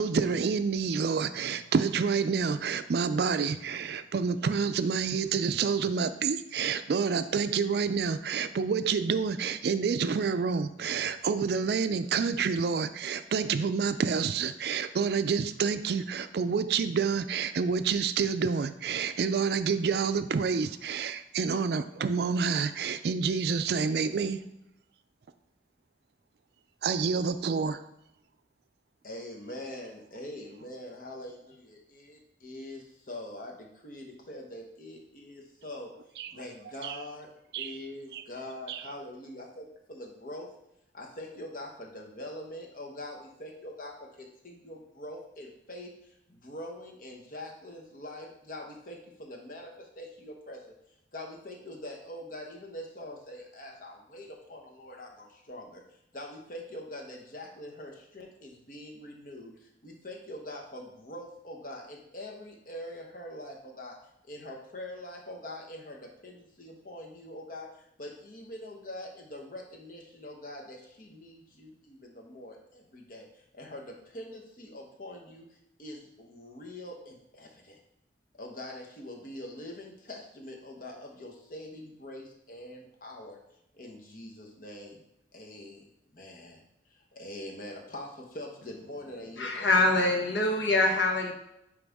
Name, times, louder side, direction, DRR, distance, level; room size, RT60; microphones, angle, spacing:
voice 1, 0.0-24.4 26.8-27.8 36.2-36.3 36.8-37.0 37.5-37.8 38.1-38.2 38.7-38.8, right 5 dB, 60° right, 11 dB, 0.4 m, -28 dB
voice 2, 29.0-35.9 36.3-37.3 37.6-40.5 40.9-50.7 51.1-64.0 64.2-77.8 78.4-83.4 83.7-85.0 85.3-89.9, left 1 dB, 50° left, 1 dB, 1.1 m, -44 dB
voice 3, 89.4-91.3, left 2 dB, 85° left, 2 dB, 1.2 m, -24 dB
9.1 x 3.3 x 3.5 m, 0.82 s
head